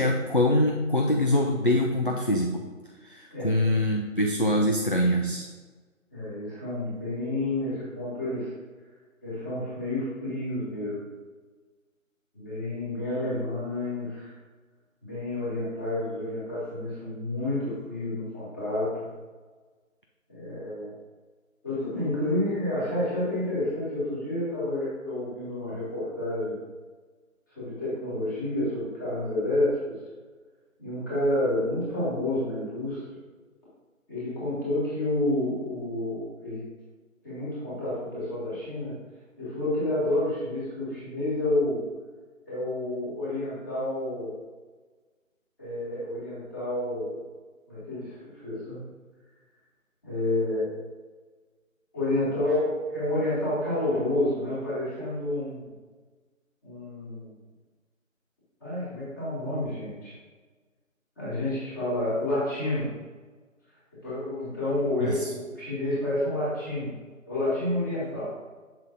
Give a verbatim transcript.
é quão, quanto eles odeiam o contato físico com pessoas estranhas. É, eles são bem, nesse ponto, eles, eles são meio frios mesmo. Bem, bem alemães, bem orientais. Os orientais também são muito frios no contato. É, inclusive, achei, achei até interessante. Outro dia eu estava ouvindo uma reportagem sobre tecnologia, sobre carros elétricos, e um cara muito famoso na indústria, ele contou que o, o, ele tem muito contato com o pessoal da China. Ele falou que ele adora o chinês, porque o chinês é o, é o oriental, é, oriental, como é que ele expressou? É, oriental, é um oriental caloroso, né? Parecendo um, um... Ai, como é que tá o nome, gente? A gente que fala latino. Então, o, o chinês parece um latino, o latino oriental.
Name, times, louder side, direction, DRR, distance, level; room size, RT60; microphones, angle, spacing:
voice 1, 0.0-2.6 3.0-5.5 65.0-65.3, left 1 dB, 40° left, 1 dB, 0.4 m, -24 dB
voice 2, 6.1-8.5 9.2-11.0 12.3-14.3 15.0-19.1 20.3-20.9 21.6-26.6 27.6-30.0 30.8-33.0 34.1-36.6 37.2-38.9 39.4-41.8 42.5-44.3 45.6-47.2 47.7-48.8 50.0-50.7 51.9-55.7 56.6-57.3 58.6-60.1 61.2-62.9 64.0-66.9 67.3-68.3, left 1 dB, 15° left, -11 dB, 2.2 m, -29 dB
7.5 x 7.4 x 2.6 m, 1.4 s
figure-of-eight pair, 165°, 41 cm